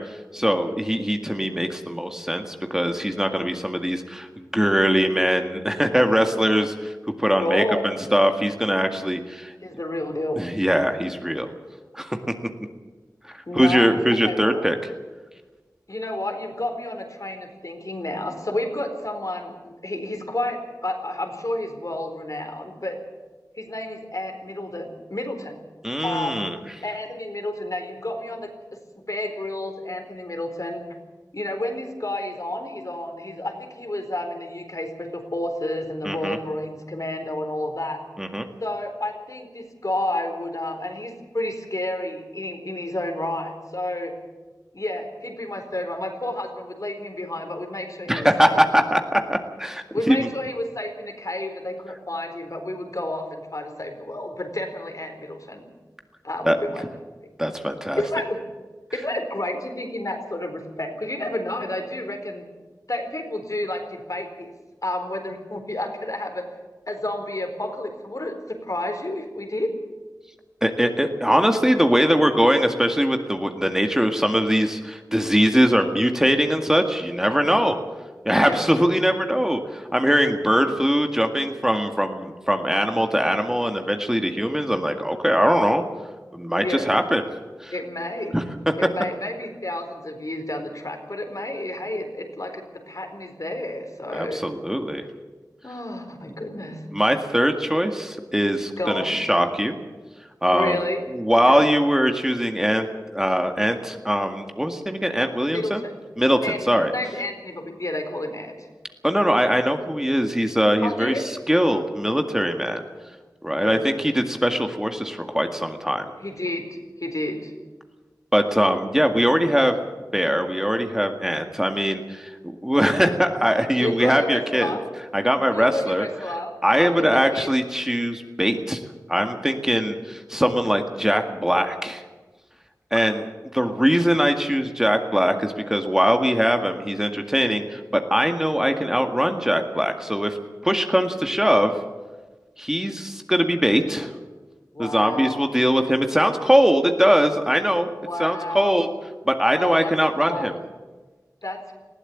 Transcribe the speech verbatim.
So he, he to me makes the most sense because he's not going to be some of these girly men wrestlers who put on makeup and stuff. He's going to actually. He's the real deal. Yeah, he's real. Who's your Who's your third pick? You know what? You've got me on a train of thinking now. So we've got someone. He, he's quite. I, I'm sure he's world renowned, but. His name is Ant Middleton. Middleton. Mm. Um, Anthony Middleton. Now, you've got me on the Bear Grylls, Anthony Middleton. You know, when this guy is on, he's on. He's. I think he was um, in the U K Special Forces and the mm-hmm. Royal Marines Commando and all of that. Mm-hmm. So I think this guy would, um, and he's pretty scary in, in his own right. So, yeah, he'd be my third one. My poor husband would leave him behind, but we'd make sure he was safe. We'd make sure he was safe in a cave that they couldn't find him, but we would go off and try to save the world. But definitely Ant Middleton. Uh, that, that's fantastic. Isn't that, isn't that great to think in that sort of respect? Because you never know. They do reckon that people do like debate this, um, whether we are going to have a, a zombie apocalypse. Would it surprise you if we did? It, it, it, honestly, the way that we're going, especially with the the nature of some of these diseases are mutating and such, you never know. You absolutely never know. I'm hearing bird flu jumping from from from animal to animal and eventually to humans. I'm like, okay, I don't know. It might yeah. just happen. It may. It may. Maybe thousands of years down the track, but it may. Hey, it, it's like it, the pattern is there. So absolutely. Oh my goodness. My third choice is Go going to shock you. Um, really? While you were choosing Ant, uh, Ant, um, what was his name again? Ant Williamson? Middleton. Middleton, Ant, sorry. Anthony, but yeah, they call him Ant. Oh no, no, I, I know who he is. He's uh, he's oh, very really? skilled military man, right? I think he did special forces for quite some time. He did, he did. But um, yeah, we already have Bear. We already have Ant. I mean, I, you, we have your kids. I got my wrestler. I would actually choose Bait. I'm thinking someone like Jack Black. And the reason I choose Jack Black is because while we have him, he's entertaining, but I know I can outrun Jack Black. So if push comes to shove, he's going to be bait. The zombies will deal with him. It sounds cold. It does. I know. It sounds cold, but I know I can outrun him. That's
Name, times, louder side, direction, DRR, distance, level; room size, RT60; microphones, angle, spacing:
voice 1, 0.0-6.9 7.2-9.5 10.4-11.5 11.9-12.3 13.3-14.9 25.8-26.6 36.0-36.4 38.2-38.5 48.1-50.2 56.4-56.6 57.4-58.0 70.6-77.8 78.3-85.8 86.3-87.2 87.6-87.7 88.3-88.7 94.1-95.0 96.9-99.8 100.4-100.8 101.1-102.9 103.1-105.8 106.2-106.4 106.7-106.9 109.0-112.8 113.4-116.1 118.3-119.8 120.1-124.8 125.1-126.1 126.6-128.8 129.1-132.0 132.9-133.2 133.5-140.4 140.6-141.8 142.6-144.1 144.8-147.9 148.2-148.9 149.3-150.5, equal, 5° right, 5 dB, 2.0 m, -21 dB
voice 2, 7.4-8.0 9.6-10.5 13.5-14.0 14.2-14.7 15.9-23.0 23.6-25.6 26.0-26.4 26.8-28.5 29.1-30.9 31.3-38.0 38.6-44.1 44.7-48.6 49.9-55.7 56.2-56.9 58.0-58.4 58.9-62.5 62.9-64.5 64.8-66.4 66.9-69.7 78.4-78.6 86.6-86.8 87.7-88.4 88.8-94.4 95.6-96.8 98.8-99.2 100.5-101.1 101.4-101.8 105.5-106.0 106.4-108.7 110.8-111.2 113.6-113.8 116.2-116.7 117.0-117.5 123.8-124.8 125.5-126.5 126.8-126.9 127.3-127.5 144.7-145.5 147.9-148.9 149.6-149.9 150.2-150.5 151.4-151.6, left 1 dB, 55° left, 4 dB, 4.2 m, -30 dB
20.0 x 15.0 x 8.6 m, 1.3 s
wide cardioid pair, 45°, 7 cm